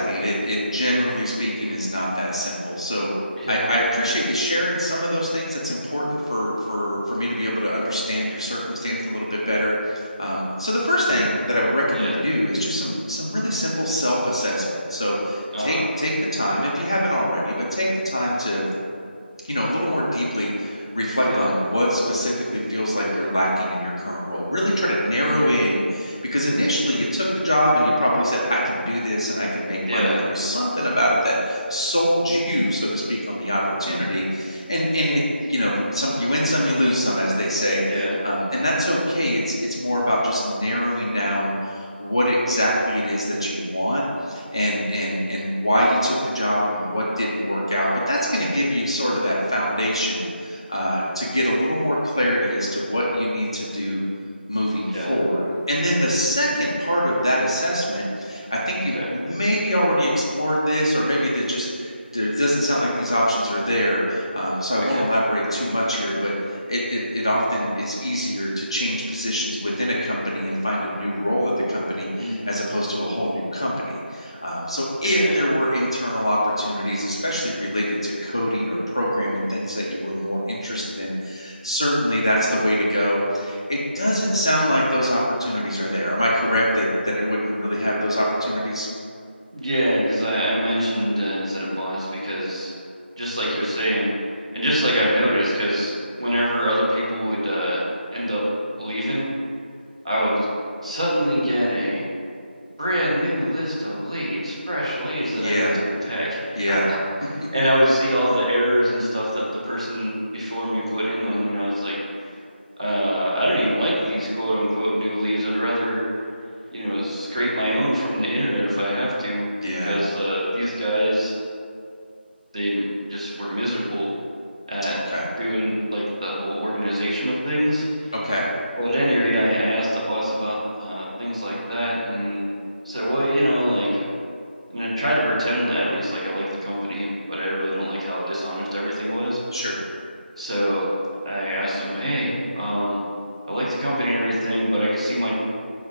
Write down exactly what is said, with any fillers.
And it, it generally speaking is not that simple. So I, I appreciate you sharing some of those things. It's important for, for, for me to be able to understand your circumstance a little bit better. Um, so the first thing that I would recommend you do is just some, some really simple self-assessment. So uh-huh. take take the time, if you haven't already, but take the time to, you know, a little more deeply reflect on what specifically feels like you're lacking in your current role. Really try to narrow in, because initially you took the job and you probably said, I can do this and I can make money. Yeah. There was something about it that sold you, so to speak, on the opportunity. And, and you know, some you win some, you lose some, as they say. Yeah. Uh, and that's okay. It's, it's more about just narrowing down what exactly it is that you want and, and, and why you took the job, what didn't work out. But that's going to give you sort of that foundation uh, to get a little more clarity as to what you need to do moving yeah. forward. And then the second part of that assessment, I think you maybe already explored this, or maybe that just it doesn't sound like these options are there. Um, so I won't elaborate too much here, but it, it, it often is easier to change positions within a company and find a new role at the company as opposed to a whole new company. Um, so if there were internal opportunities, especially related to coding or programming things that you were more interested in, certainly that's the way to go. It doesn't sound like those opportunities are there. Am I correct that, that it wouldn't really have those opportunities? Yeah, because I, I mentioned uh, instead of bonus because just like you're saying, and just like I've noticed, because whenever other people would uh, end up leaving, I would suddenly get a brand new list of leads, fresh leads that yeah. I had to protect. Yeah. And I would see all the errors and stuff that the person before me put in them, and I was like, uh, I don't even like these quote unquote new leads. I'd rather, you know, scrape my own from the internet if I have to. Yeah. Because uh, these guys, they just were miserable at okay. doing like the whole organization of things. Okay. Well, at any rate, I asked the boss about uh, things like that, and said, well, you know, like, and I tried to pretend that it's like I like the company, but I really don't like how dishonest everything was. Sure. So I asked him, hey, um, I like the company and everything, but I can see my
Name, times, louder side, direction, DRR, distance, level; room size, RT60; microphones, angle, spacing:
voice 1, 0.0-18.7 19.5-37.8 38.2-54.0 54.5-88.9 105.4-105.7 106.6-106.9 119.6-120.0 124.9-125.3 128.1-128.4 139.5-139.8, equal, 25° left, -5 dB, 0.4 m, -23 dB
voice 2, 3.4-3.7 8.8-9.0 11.9-12.1 15.5-15.8 21.2-21.5 25.2-25.5 29.9-30.2 37.9-38.2 54.9-55.2 58.9-59.1 64.9-65.0 72.2-72.3 75.0-75.4 89.5-92.7 93.2-94.1 94.5-95.9 96.2-97.9 98.1-98.4 98.8-99.3 100.0-100.5 100.8-102.0 102.8-106.4 106.7-107.0 107.3-112.0 112.8-116.0 116.7-119.5 119.8-121.3 122.5-124.1 124.7-125.0 125.4-128.1 128.8-132.5 132.8-134.0 134.7-139.4 140.4-140.9 141.2-143.0 143.5-145.3, equal, 30° right, -6 dB, 0.8 m, -24 dB
5.5 x 2.4 x 3.5 m, 2.3 s
figure-of-eight pair, 175°, 6 cm